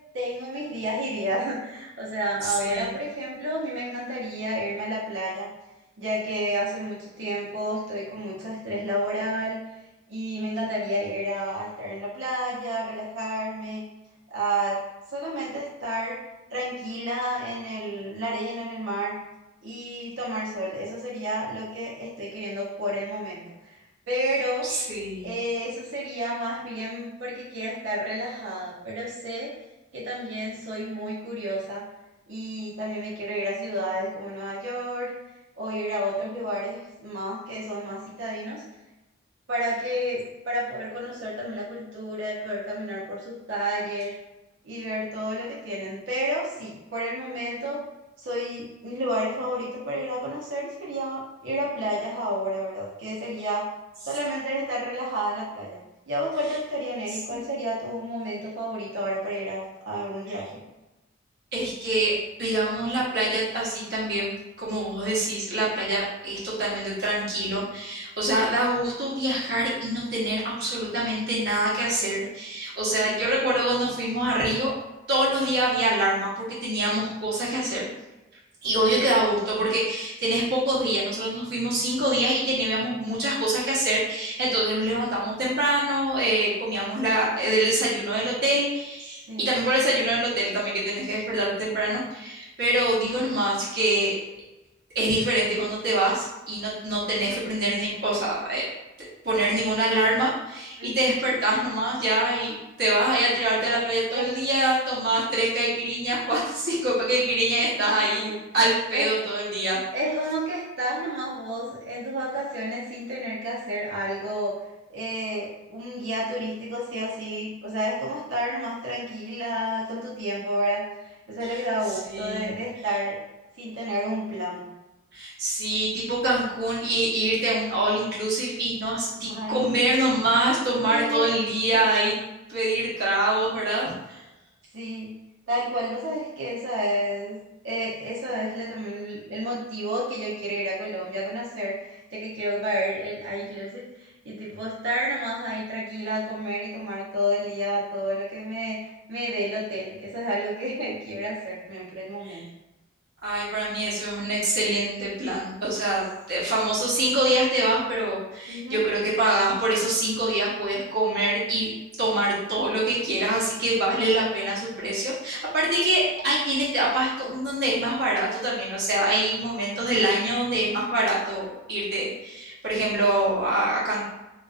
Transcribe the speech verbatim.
Tengo mis días y días. O sea, ahora, por Sí. ejemplo, a mí me encantaría irme a la playa, ya que hace mucho tiempo estoy con mucho estrés laboral y me encantaría ir a, a estar en la playa, relajarme, a solamente estar tranquila en el, la arena, en el mar y tomar sol. Eso sería lo que estoy queriendo por el momento. Pero Sí. eh, eso sería más bien porque quiero estar relajada, pero sé que también soy muy curiosa y también me quiero ir a ciudades como Nueva York o ir a otros lugares más que son más citadinos para que para poder conocer también la cultura y poder caminar por sus calles y ver todo lo que tienen. Pero sí, por el momento soy mis lugares favoritos para ir a conocer sería ir a playas ahora, ¿verdad? Que sería solamente estar relajada en la playa. ¿Y a vos cuál te gustaría, Neri? ¿Cuál sería tu momento favorito ahora para ir a, a algún viaje? Es que, digamos, la playa así también, como vos decís, la playa es totalmente tranquilo. O sea, da gusto viajar y no tener absolutamente nada que hacer. O sea, yo recuerdo cuando fuimos a Río, todos los días había alarma porque teníamos cosas que hacer. Y obvio que da gusto porque tenés pocos días. Nosotros nos fuimos cinco días y teníamos muchas cosas que hacer. Entonces nos levantamos temprano, eh, comíamos la, el desayuno del hotel y Sí. también por el desayuno del hotel también que tienes que despertar temprano. Pero digo más que es diferente cuando te vas y no, no tenés que prender ni, o sea, eh, poner ninguna alarma y te despertás nomás ya y te vas ahí a tirarte a la playa todo el día, tomás tres caipiriñas, cuatro, cinco caipiriñas y estás ahí al Es, pedo todo el día. es como que estás nomás vos en tus vacaciones sin tener que hacer algo, eh, un guía turístico sí o sí. O sea, es como estar nomás tranquila con tu tiempo, ¿verdad? Eso es lo que da gusto de, de Sí. estar sin tener un plan. Sí, tipo Cancún y irte a un all inclusive y no así Ay, comer nomás, tomar todo el sí. día y pedir tragos, ¿verdad? Sí, tal cual, no sabes que esa es, eh, eso es la- también el, el motivo que yo quiero ir a Colombia a conocer, ya que quiero ver el all inclusive y tipo estar nomás ahí tranquila, comer y tomar todo el día, todo lo que me, me dé el hotel. Eso es algo que quiero hacer también por el momento. Ay, para mí eso es un excelente plan. O sea, de famosos cinco días te vas, pero yo Ujú. creo que pagas por esos cinco días puedes comer y tomar todo lo que quieras, así que vale la pena su precio. Aparte que hay tiene etapas con- donde es más barato también, o sea, hay momentos del año donde es más barato irte, por ejemplo, a, a Cancún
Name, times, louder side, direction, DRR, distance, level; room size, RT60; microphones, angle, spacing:
voice 1, 0.1-5.5 6.0-9.6 10.1-13.8 14.3-14.8 15.1-16.2 16.5-19.1 19.6-23.8 24.1-24.7 25.2-29.5 29.9-31.8 32.3-35.1 35.6-38.6 39.5-44.1 44.6-47.8 48.2-53.7 54.1-55.8 56.1-60.6 73.0-73.4 78.8-79.1 89.1-89.5 100.8-101.1 104.1-104.3 108.1-108.4 108.9-109.1 109.6-114.5 114.9-123.2 123.6-124.7 129.3-129.6 130.7-131.3 131.7-131.9 134.7-135.1 135.5-137.4 137.6-152.4 156.6-156.7 158.5-158.8, equal, 90° right, -6 dB, 0.6 m, -30 dB
voice 2, 2.4-2.9 24.6-25.3 57.3-57.4 61.5-74.7 75.1-77.8 78.6-94.2 94.9-98.7 99.2-109.8 122.0-122.5 125.1-132.2 132.5-134.2 152.2-152.4 153.2-174.0, right 1 dB, 55° right, -7 dB, 0.8 m, -25 dB
2.4 x 2.2 x 2.3 m, 1.0 s
head